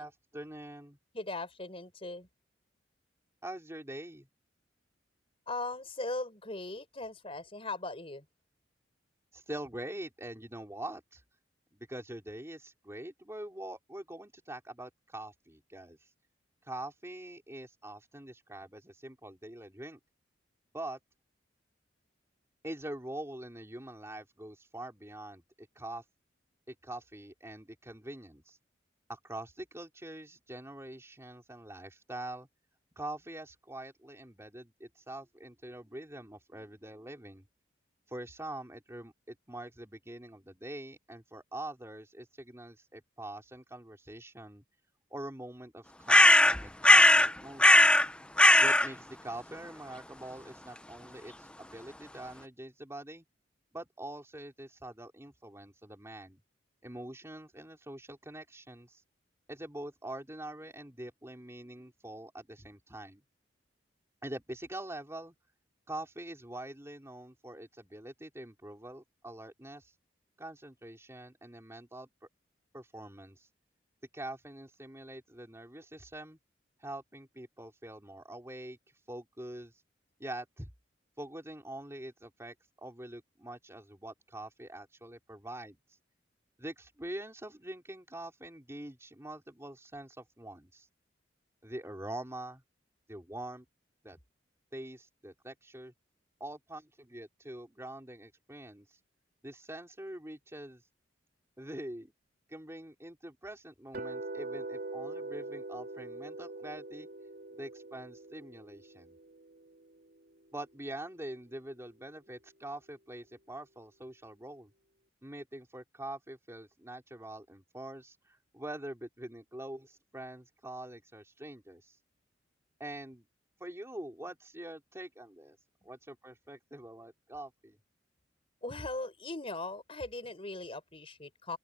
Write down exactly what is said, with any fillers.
Afternoon. Good afternoon too. How's your day? Um, still great. Thanks for asking. How about you? Still great. And you know what? Because your day is great, we're wa- we're going to talk about coffee, guys. Coffee is often described as a simple daily drink, but its a role in a human life goes far beyond a cof- a coffee and the convenience. Across the cultures, generations, and lifestyle, coffee has quietly embedded itself into the rhythm of everyday living. For some, it, rem- it marks the beginning of the day, and for others, it signals a pause in conversation or a moment of calm amid constant motion. What makes the coffee remarkable is not only its ability to energize the body, but also its subtle influence on the man, emotions, and the social connections. It's both ordinary and deeply meaningful at the same time. At a physical level, coffee is widely known for its ability to improve al- alertness, concentration, and the mental per- performance. The caffeine stimulates the nervous system, helping people feel more awake, focused, yet focusing only its effects overlook much as what coffee actually provides. The experience of drinking coffee engage multiple sense of ones the aroma, the warmth, the taste, the texture, all contribute to grounding experience. The sensory reaches they can bring into present moments even if only briefing offering mental clarity that expands stimulation. But beyond the individual benefits, coffee plays a powerful social role. Meeting for coffee feels natural and forced, whether between close friends, colleagues, or strangers. And for you, what's your take on this? What's your perspective about coffee? Well, you know, I didn't really appreciate coffee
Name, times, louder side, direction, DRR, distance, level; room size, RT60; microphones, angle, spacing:
voice 1, 0.0-1.0 3.4-4.3 9.3-11.2 11.7-16.0 16.6-20.0 20.7-21.0 22.6-26.0 26.7-28.6 29.1-32.5 32.9-37.5 38.1-44.6 45.1-47.9 48.6-53.2 53.7-56.4 56.8-59.0 59.5-63.2 64.2-65.3 65.9-69.9 70.4-72.1 72.7-73.5 74.1-76.4 76.8-78.8 79.1-79.7 80.2-80.7 81.2-85.8 86.6-90.9 91.6-92.6 93.1-93.6 94.0-94.2 94.7-95.9 96.4-98.9 99.4-100.8 101.6-102.1 102.5-107.1 107.5-109.2 110.5-114.7 115.2-122.0 122.8-123.3 123.6-125.6 125.8-127.8, right 1 dB, 15° right, 4.2 m, -44 dB
voice 2, 1.1-2.3 5.5-8.2 128.6-131.6, left 2 dB, 30° left, 5.1 m, -39 dB
sound 1, 46.1-47.3 47.6-48.1 48.4-48.9, left 1 dB, 5° left, 0.7 m, -19 dB
sound 2, 103.9-110.0, right 2 dB, 55° right, 4.2 m, -43 dB
open air
head